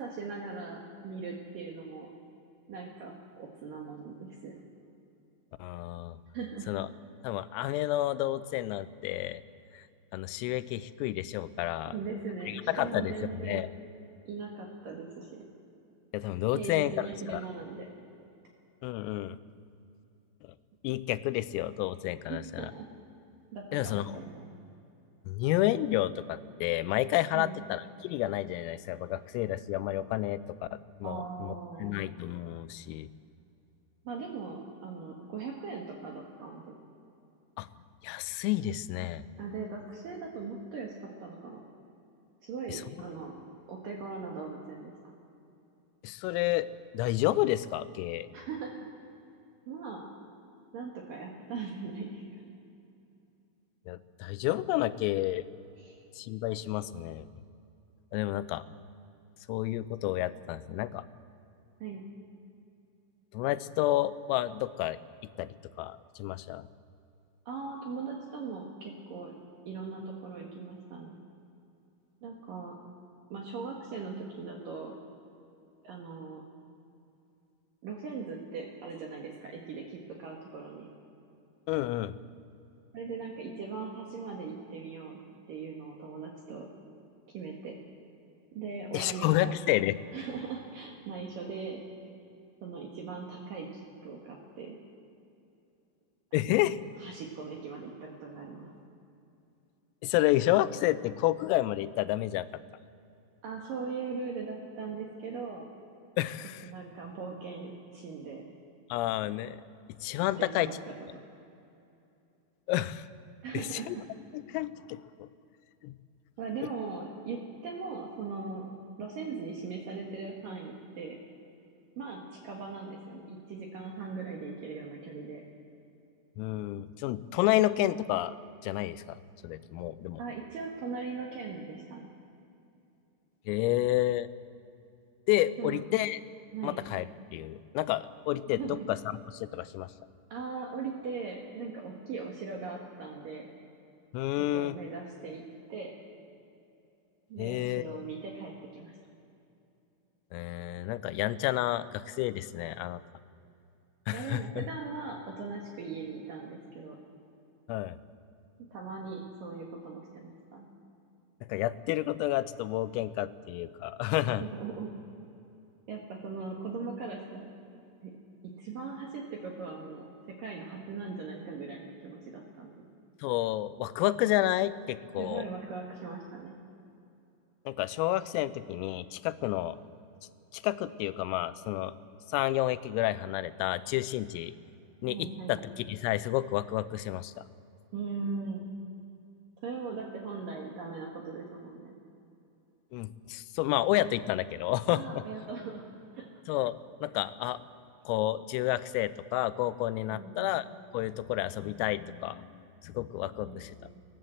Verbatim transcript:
しながら見るっていうのも、なんかコツなものですよ。ああ、その、多分、アメの動物園なんて、あの、収益低いでしょうから、あですね。りがたかったですよ人もね。ね、いなかったですし、いや、多分、動物園から平日のしたら、昼間なんで。うんうん、いい客ですよ、動物園からしたら。だから、でもその、その、入園料とかって毎回払ってたらキリがないじゃないですか。やっぱ学生だし、あんまりお金とかあも持ってないとあ、思うし。まあでも、あの、ごひゃくえんとかだったんで。あ、安いですね。あ、で、学生だともっと安かったのかな。すごえ、そ、い、あの、お手頃な動物園でした。それ、大丈夫ですか経営？まあ、なんとかやったんじゃないですか。いや、大丈夫かな経営？心配しますね。でもなんか、そういうことをやってたんですね。なんか、はい。友達とはどっか行ったりとかしました？ああ、友達とも結構いろんなところ行きましたね。なんか、まあ、小学生の時だと、あの、路線図ってあるじゃないですか、駅で切符買うところに。うんうん。それでなんか一番端まで行ってみようっていうのを友達と決めて、で、終え、わりに 小学生で？内緒で、その一番高い切符を買って、え端っこの駅まで行ったことがあります。それ、小学生って航空街まで行ったらダメじゃなかった？あ、そういうルールだったんですけど、ちょっとなんか冒険心でああね。一番高いチケット。やっちゃった。一番高いチケット。まあでも、言っても、その、路線図に示されてる範囲って、まあ近場なんですよね。いちじかんはんぐらいで行けるような距離で。うん。その、隣の県とかじゃないですかそれってもう、でも。あ、一応隣の県でしたね。へえ。で、でも、降りて、はい。また帰るっていう。なんか、降りてどっか散歩してとかしました？ああ、降りて、なんか大きいお城があったんで、うそこを目ーん。指して行って、で、おへえ。城を見て帰ってきました。えー、なんか、やんちゃな学生ですね、あなた。いや、でも普段はおとなしく家にいたんですけど、はい。たまにそういうこともしてましたね。なんか、やってることがちょっと冒険家っていうか。やっぱその子供からしたら、え一番端ってことはもう世界の果てなんじゃないかぐらいの気持ちだったんで、そう、ワクワクじゃない結すごいワク構。ワクしましたね。なんか小学生の時に近くの、ち近くっていうかまあ、そのさん、よん駅ぐらい離れた中心地にはい行ったはいはい。時にさえすごくワクワクしました。うーん。それもだって本来ダメなことですもんね。うん、そう、まあ親と行ったんだけど、ああ、ありがとう。そう、なんか、あ、こう、中学生とか高校になったうん。らこういうところで遊びたいとか、すごくワクワクしてた。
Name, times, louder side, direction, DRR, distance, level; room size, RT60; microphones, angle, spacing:
voice 1, 0.0-2.1 2.7-4.6 6.3-6.7 11.9-13.7 14.3-15.4 16.5-17.9 22.2-22.9 23.5-24.5 27.3-27.6 31.0-32.0 34.0-36.8 39.4-40.9 41.2-41.6 42.4-43.3 43.7-45.1 48.3-48.7 49.7-50.1 50.7-52.4 55.8-56.0 61.8-62.0 67.5-69.4 69.7-71.2 72.2-72.8 73.3-74.9 75.8-76.4 77.8-80.9 82.9-85.2 85.5-86.7 87.3-87.8 88.5-89.5 90.1-91.8 92.6-93.7 94.0-94.8 96.3-96.7 97.0-98.7 103.4-105.6 106.6-108.4 110.4-110.9 113.4-114.1 116.4-118.7 119.0-121.2 122.0-125.4 130.2-132.1 135.6-135.8 136.5-136.8 138.5-138.8 140.3-143.5 144.3-145.4 145.7-145.9 147.3-149.0 154.1-157.0 158.6-160.7 164.3-164.9 165.9-167.5 168.0-168.1 168.4-172.9 175.2-176.6 185.1-185.6 187.9-188.7 189.6-191.9 194.9-196.4 200.1-200.6 203.3-204.0, right 5 dB, 60° right, 0 dB, 2.4 m, -40 dB
voice 2, 5.6-6.2 6.7-6.9 7.2-9.4 9.7-9.8 10.1-11.9 12.5-13.1 13.4-13.7 16.1-17.4 18.8-19.4 20.8-22.7 23.7-24.2 25.3-30.4 30.7-31.6 31.8-33.1 37.6-37.7 38.0-39.3 42.7-42.8 46.0-46.7 46.9-48.3 53.9-55.5 56.2-57.3 58.1-58.6 59.5-61.0 63.3-65.0 65.4-66.7 81.7-82.2 88.9-90.0 96.3-96.8 100.0-102.5 106.2-106.7 108.9-109.6 110.0-110.7 112.7-113.1 113.9-114.0 114.3-115.3 115.8-116.0 126.4-128.4 128.6-130.2 133.5-134.3 135.3-136.2 136.6-137.1 137.3-138.6 138.9-139.0 139.3-139.9 144.1-144.8 147.4-148.0 150.3-153.0 154.1-154.6 157.7-158.0 161.5-164.4 173.2-175.5 177.7-179.8 180.5-182.0 182.3-184.5 185.0-187.4 192.9-195.2 196.5-197.6 198.1-200.7 200.9-203.8, left 15 dB, 90° left, 14 dB, 3.4 m, -30 dB
21.0 x 19.0 x 7.9 m, 2.7 s
omnidirectional pair, 5.9 m